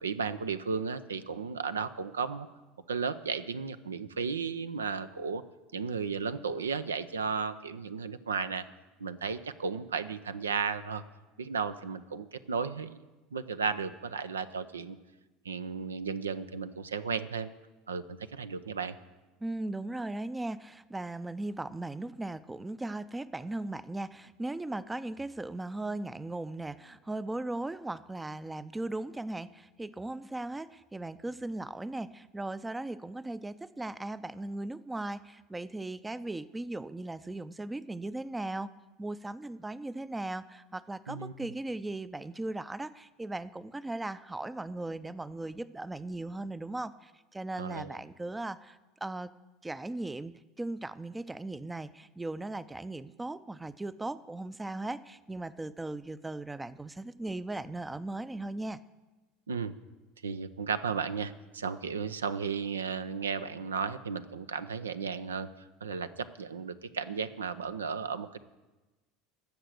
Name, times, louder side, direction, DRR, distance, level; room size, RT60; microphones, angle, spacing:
voice 1, 0.0-2.5 2.9-5.4 5.7-8.6 9.0-11.0 11.4-13.0 13.3-15.0 15.5-17.5 17.9-18.0 18.3-18.9 41.1-41.3 47.6-47.9 59.5-59.7 60.2-65.5 65.8-68.4, right 5 dB, 80° right, 12 dB, 0.5 m, -34 dB
voice 2, 19.4-38.7 39.0-49.3 49.6-58.8, right 2 dB, 10° right, 15 dB, 0.5 m, -38 dB
14.0 x 6.7 x 8.1 m, 1.1 s
figure-of-eight pair, 75°, 0 cm